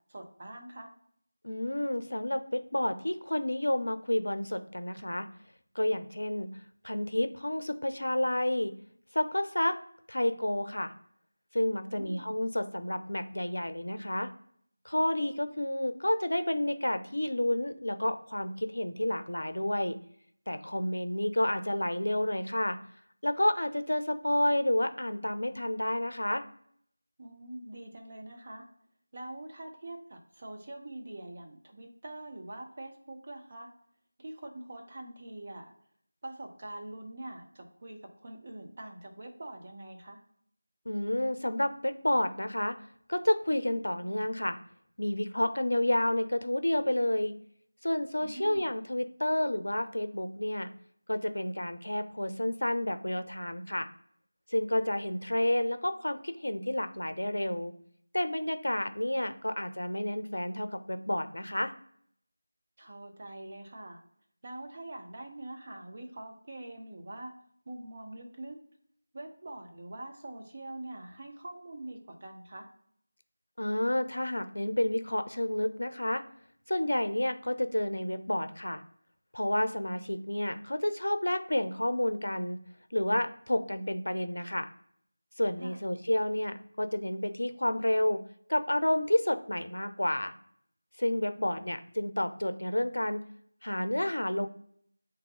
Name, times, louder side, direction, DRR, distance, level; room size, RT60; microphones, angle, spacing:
voice 1, 0.1-0.9 11.8-12.2 27.2-28.7 29.1-33.7 34.2-35.7 36.2-40.2 48.2-48.7 62.8-64.0 64.4-67.3 67.7-68.6 69.1-72.7 85.6-85.9, right 1 dB, 35° right, 1 dB, 0.8 m, -44 dB
voice 2, 1.4-5.3 5.7-6.5 6.8-8.7 9.1-9.8 10.1-10.9 11.5-14.3 14.8-20.0 20.5-22.8 23.2-26.4 40.9-42.7 43.1-44.6 45.0-47.3 47.8-50.7 51.1-53.9 54.5-57.7 58.1-61.7 73.6-76.2 76.7-78.8 79.3-82.6 82.9-84.7 85.4-88.2 88.5-90.3 91.0-93.2 93.6-94.5, left 1 dB, 65° left, 10 dB, 0.6 m, -30 dB
3.6 x 2.7 x 3.9 m, 0.67 s
figure-of-eight pair, 170°, 0 cm